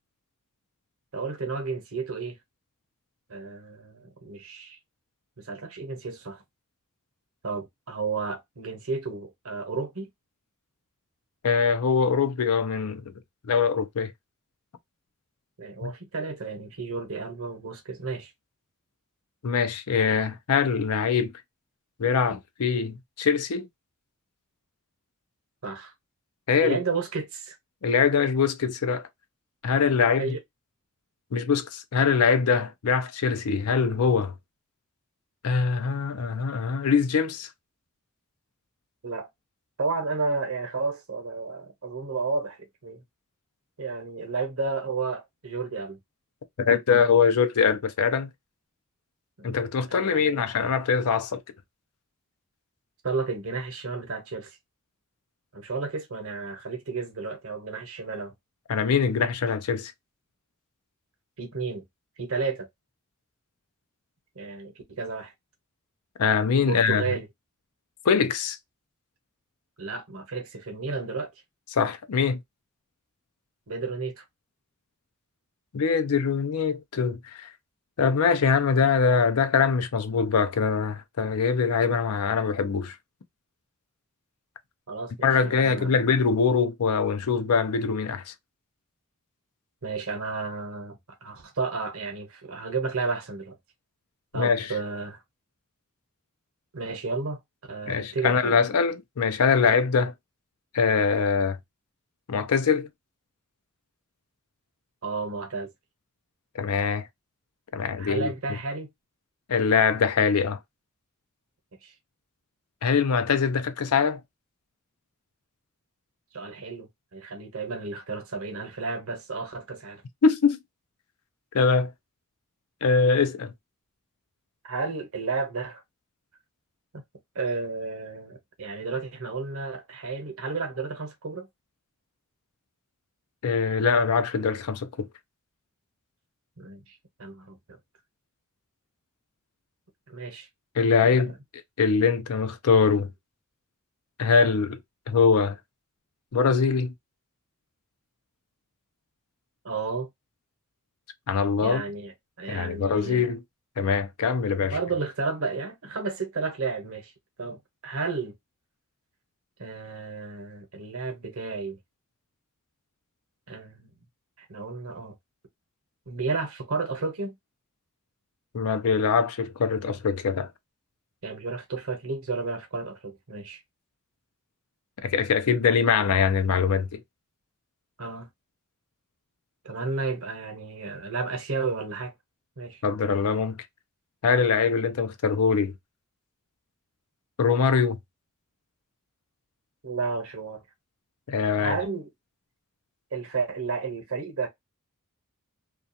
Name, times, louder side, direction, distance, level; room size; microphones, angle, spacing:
voice 1, 1.1-2.4 3.3-4.8 5.4-6.4 7.4-10.1 15.6-18.3 25.6-25.9 26.6-27.6 30.2-30.4 39.0-39.3 39.8-43.0 43.8-46.0 49.4-49.5 49.9-50.5 53.0-54.6 55.5-58.3 61.4-61.8 62.2-62.7 64.3-65.3 66.5-67.3 69.8-71.3 73.7-74.2 84.9-85.9 89.8-93.6 94.3-95.2 96.7-97.4 97.7-98.6 105.0-105.7 108.0-108.9 111.8-111.9 116.3-120.0 124.6-125.8 126.9-127.0 127.3-131.5 136.6-136.8 137.2-137.8 140.1-140.5 141.1-141.2 149.6-150.1 151.6-152.1 152.4-153.2 154.7-157.1 157.4-158.3 159.6-161.8 163.5-163.9 164.4-165.1 166.1-167.4 171.2-173.6 178.0-178.3 179.6-182.1 182.6-182.8 189.8-190.6 191.6-192.1 193.1-194.5, right 4 dB, 70° right, 0.9 m, -32 dB
voice 2, 11.4-13.0 13.4-14.1 15.8-15.9 19.4-21.3 22.0-23.7 26.5-26.8 27.8-29.1 29.6-30.4 31.3-34.3 35.4-37.5 46.6-48.3 49.4-51.4 58.7-59.9 66.2-67.0 68.0-68.6 71.7-72.4 75.7-77.5 78.0-82.9 85.2-88.3 94.3-94.7 97.9-100.1 100.7-101.6 102.3-102.9 106.5-107.1 107.7-108.6 109.5-110.6 112.8-114.2 120.2-120.6 121.5-121.9 122.8-123.5 133.4-135.1 140.8-141.3 141.8-143.1 144.2-144.8 145.1-145.6 146.3-146.9 151.3-151.8 152.5-153.4 153.8-154.8 168.5-170.5 175.0-177.0 182.8-183.6 184.2-185.7 187.4-188.0 191.3-191.8, left 5 dB, 90° left, 0.5 m, -23 dB
2.3 x 2.3 x 2.7 m
head